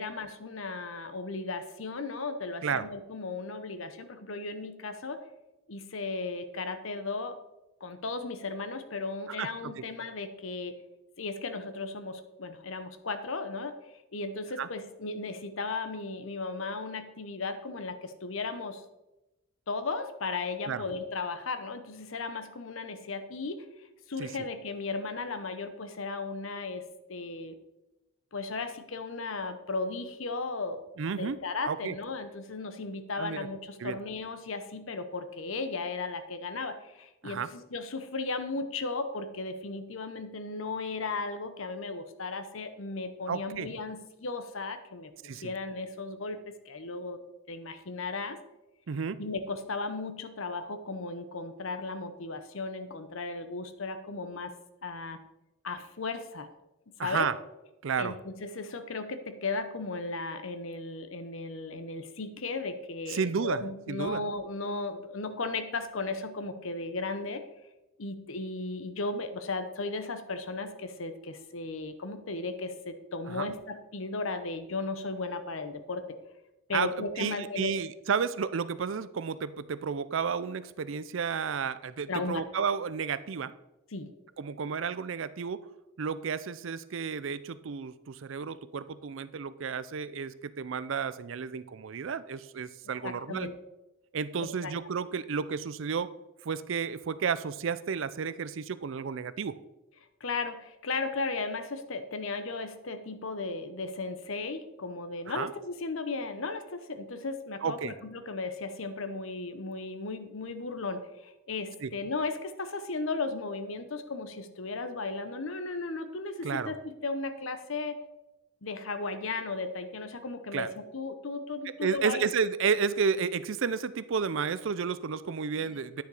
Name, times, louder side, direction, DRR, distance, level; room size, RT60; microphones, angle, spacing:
voice 1, 0.0-5.2 5.7-7.4 7.8-10.7 11.2-13.8 14.1-18.8 19.7-23.7 24.1-26.8 27.1-27.5 28.3-47.2 47.5-48.4 49.2-54.5 54.8-55.2 55.6-56.5 56.9-57.3 58.0-67.4 68.0-76.0 76.7-77.8 82.1-82.4 83.9-84.1 93.0-93.5 94.4-94.7 100.2-118.0 118.6-122.2 125.5-125.8, left 3 dB, 75° left, 10 dB, 0.9 m, -36 dB
voice 2, 9.4-9.7 14.6-14.7 20.7-20.9 24.2-24.3 31.0-31.4 31.7-32.0 33.2-33.5 33.8-34.0 37.2-37.5 43.3-43.8 45.2-45.5 48.9-49.2 57.0-57.3 57.8-58.1 63.1-64.2 73.3-73.5 76.7-83.5 84.4-85.7 86.0-93.5 94.1-96.1 96.4-99.6 105.3-105.5 107.6-107.9 111.8-111.9 116.4-116.7 120.5-120.7 121.7-126.0, right 6 dB, 70° right, 15 dB, 0.5 m, -32 dB
9.6 x 6.8 x 4.8 m, 0.98 s
head